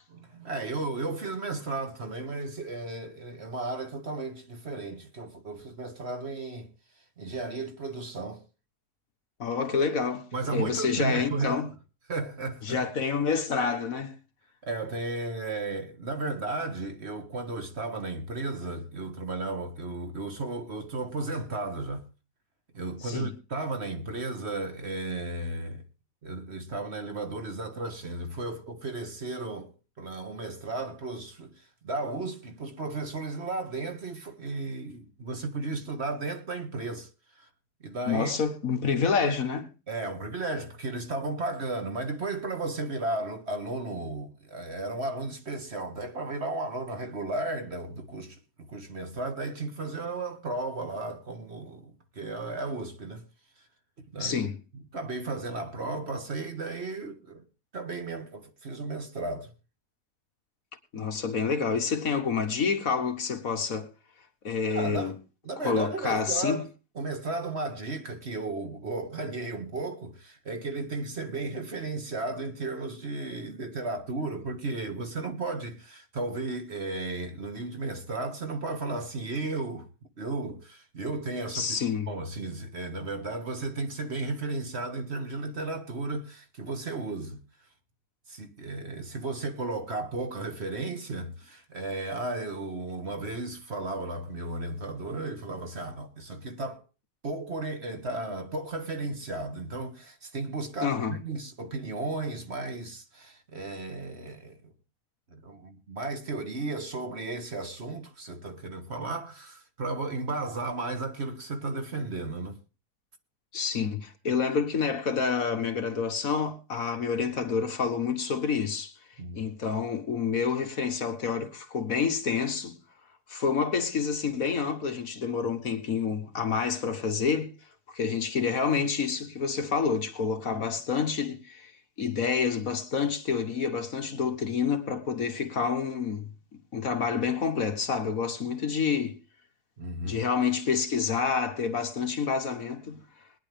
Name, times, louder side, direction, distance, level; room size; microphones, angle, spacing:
voice 1, 0.1-6.7 7.2-8.4 10.3-11.7 12.1-12.8 14.6-22.0 22.7-25.8 26.2-29.7 30.0-37.1 37.4-37.5 37.8-38.3 39.9-53.2 54.1-54.4 54.7-57.4 57.7-59.5 64.7-65.2 65.4-66.7 67.0-79.9 80.2-81.8 82.1-87.4 88.3-96.8 97.2-104.7 105.3-112.6 119.2-119.5 139.8-140.2, right 2 dB, 45° right, 1.8 m, -34 dB
voice 2, 9.4-10.3 10.5-11.7 12.6-14.1 23.0-23.3 38.1-39.7 54.2-54.6 60.9-63.9 64.4-65.2 65.6-66.6 81.5-82.1 100.8-101.2 113.5-118.9 119.4-122.8 123.3-127.5 127.9-131.7 132.0-136.3 136.7-139.2 140.1-143.0, left 6 dB, 60° left, 1.8 m, -28 dB
21.0 x 10.0 x 3.4 m
omnidirectional pair, 1.7 m